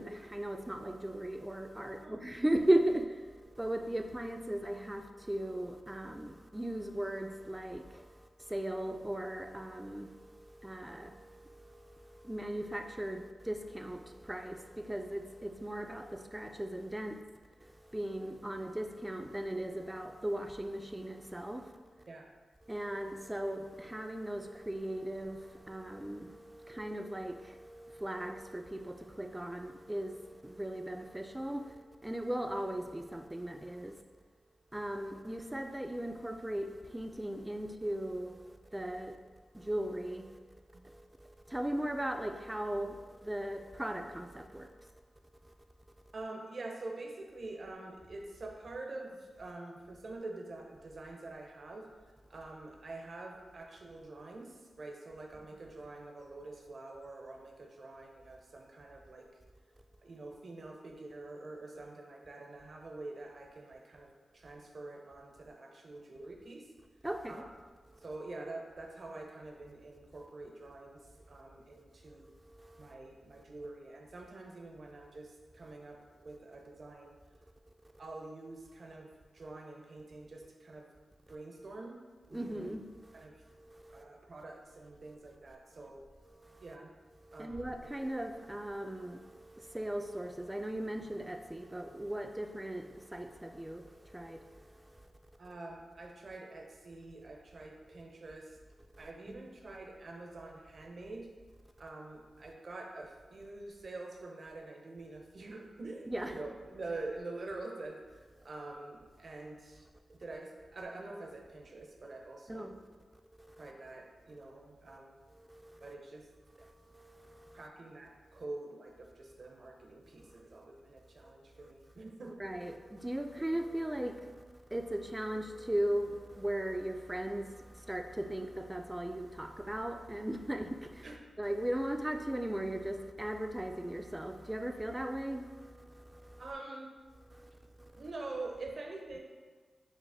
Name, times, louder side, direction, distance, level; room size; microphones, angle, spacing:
voice 1, 0.0-3.2 3.5-17.2 17.6-21.7 22.6-34.0 34.7-39.2 39.5-40.4 40.8-44.9 45.4-45.5 67.0-67.4 71.3-71.4 72.0-73.0 82.3-84.1 85.8-85.9 86.3-86.7 87.2-95.1 99.3-99.4 106.1-106.3 112.5-112.8 113.4-113.6 114.9-115.0 115.3-115.9 116.6-117.7 118.3-118.4 120.4-120.5 121.2-121.3 121.6-121.7 122.4-124.4 124.7-131.1 131.4-136.4 137.3-138.0, right 1 dB, 15° right, 0.4 m, -38 dB
voice 2, 46.1-51.9 52.3-59.3 60.0-66.7 67.3-67.5 68.0-72.3 72.8-77.2 78.0-80.9 81.3-82.7 83.1-83.4 83.9-86.0 86.6-86.9 87.3-87.7 95.4-98.6 99.0-101.3 101.8-112.8 113.6-115.2 115.8-116.3 116.6-116.7 117.5-122.4 131.0-131.2 136.4-136.9 138.0-139.2, right 2 dB, 60° right, 0.6 m, -46 dB
5.1 x 2.1 x 3.3 m
cardioid pair, 45°, 0 cm